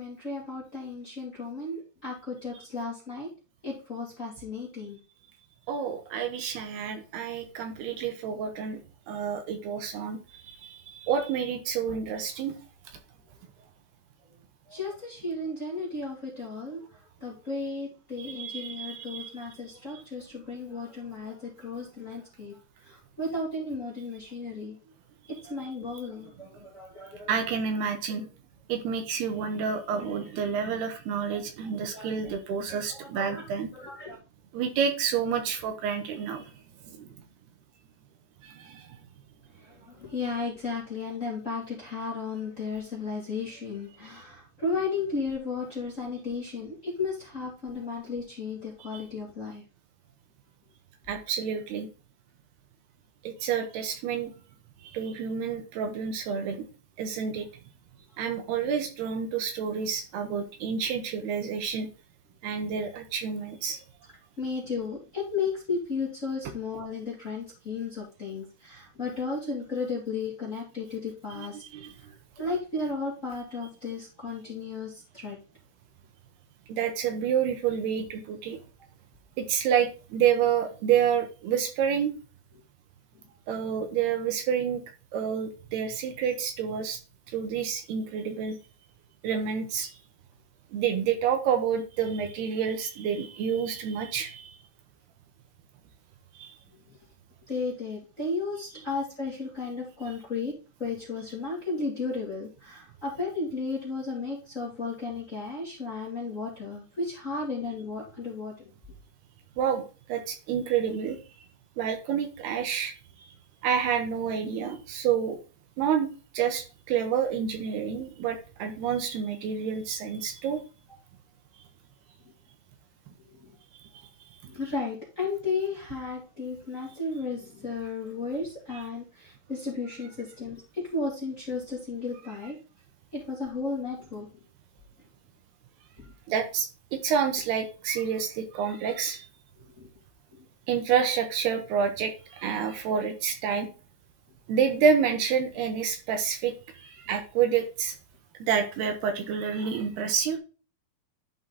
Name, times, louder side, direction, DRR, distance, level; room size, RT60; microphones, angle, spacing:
voice 1, 0.0-3.3 3.6-5.0 14.7-24.8 25.3-27.3 28.1-28.3 30.3-30.4 31.3-31.4 31.8-32.3 32.7-33.4 33.7-34.2 39.5-49.6 64.4-71.6 72.4-75.4 96.9-97.0 97.5-100.5 100.8-108.7 123.3-123.5 124.5-132.6 133.1-134.4 136.0-136.1 139.8-139.9 140.3-140.4, left 4 dB, 25° left, -3 dB, 2.0 m, -34 dB
voice 2, 5.7-8.8 9.1-12.5 18.2-19.3 27.3-28.3 28.7-33.7 34.5-36.4 37.0-37.1 38.4-38.9 51.1-51.9 53.2-54.3 54.8-56.7 57.0-57.5 58.2-61.9 62.4-63.8 71.4-71.5 71.7-71.9 76.7-78.6 79.4-82.1 83.5-84.8 85.1-87.0 87.3-88.6 89.2-89.9 90.7-94.6 96.4-96.6 109.6-109.8 110.1-111.2 111.8-112.9 113.2-113.3 113.6-115.4 115.8-116.1 116.3-120.6 136.3-139.3 140.7-143.7 144.5-148.0 148.4-150.4, right 7 dB, 70° right, 6 dB, 3.0 m, -28 dB
11.5 x 4.7 x 4.0 m, 0.33 s
omnidirectional pair, 5.0 m